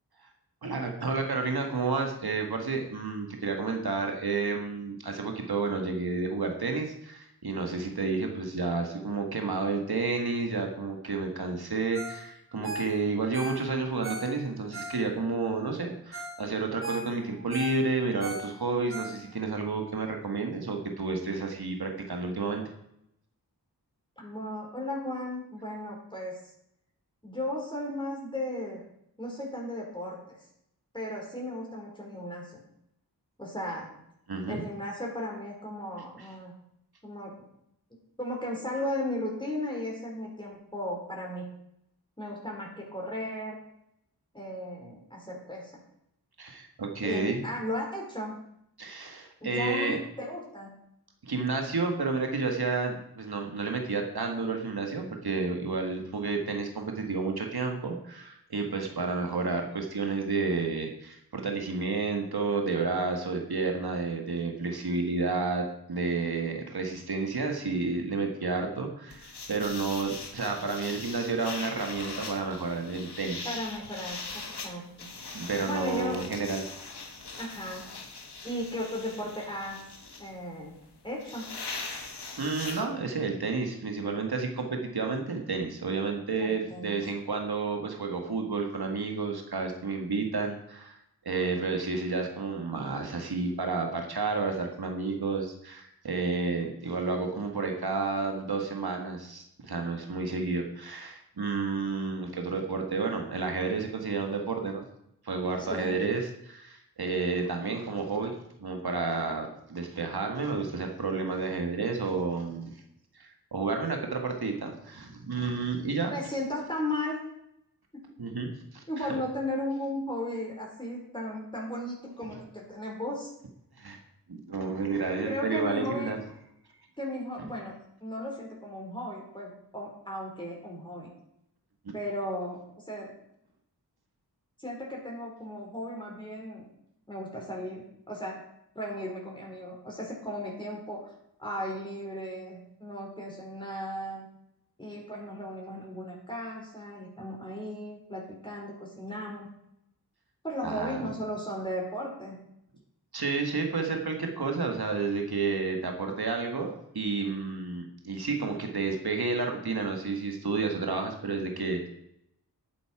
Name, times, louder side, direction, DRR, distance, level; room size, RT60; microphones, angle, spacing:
voice 1, 0.6-22.6 34.3-34.6 36.2-36.3 46.4-47.4 48.8-50.0 51.2-73.6 75.3-76.6 81.8-91.0 91.2-104.8 105.2-108.3 108.6-112.7 113.1-116.1 118.2-119.1 123.8-124.0 124.3-126.2 131.8-131.9 150.6-151.0 153.1-161.9, right 4 dB, 70° right, 3 dB, 1.7 m, -31 dB
Ringtone, 11.9-12.2 12.5-15.4 15.8-15.9 16.1-16.4 16.7-19.5 20.0-20.1, equal, 30° right, 3.5 m, -39 dB
voice 2, 24.2-26.4 27.2-28.8 29.2-30.4 30.9-32.6 33.4-33.9 34.5-36.5 37.0-37.4 38.2-41.5 42.2-43.6 44.3-45.7 47.0-48.4 49.4-50.8 73.4-74.2 74.6-75.1 75.6-76.2 77.4-77.9 78.4-79.8 80.2-80.8 81.0-81.5 86.4-86.9 105.6-106.0 116.1-117.2 117.9-118.0 118.9-123.3 125.3-126.1 127.0-131.1 131.9-133.1 134.6-136.7 137.1-138.4 138.8-141.1 141.4-144.3 144.8-149.5 150.4-152.4, left 1 dB, 10° left, -2 dB, 5.2 m, -35 dB
sound 1, 69.1-82.8, left 4 dB, 80° left, 1.7 m, -41 dB
11.0 x 9.4 x 4.8 m, 0.76 s
wide cardioid pair, 50°, 39 cm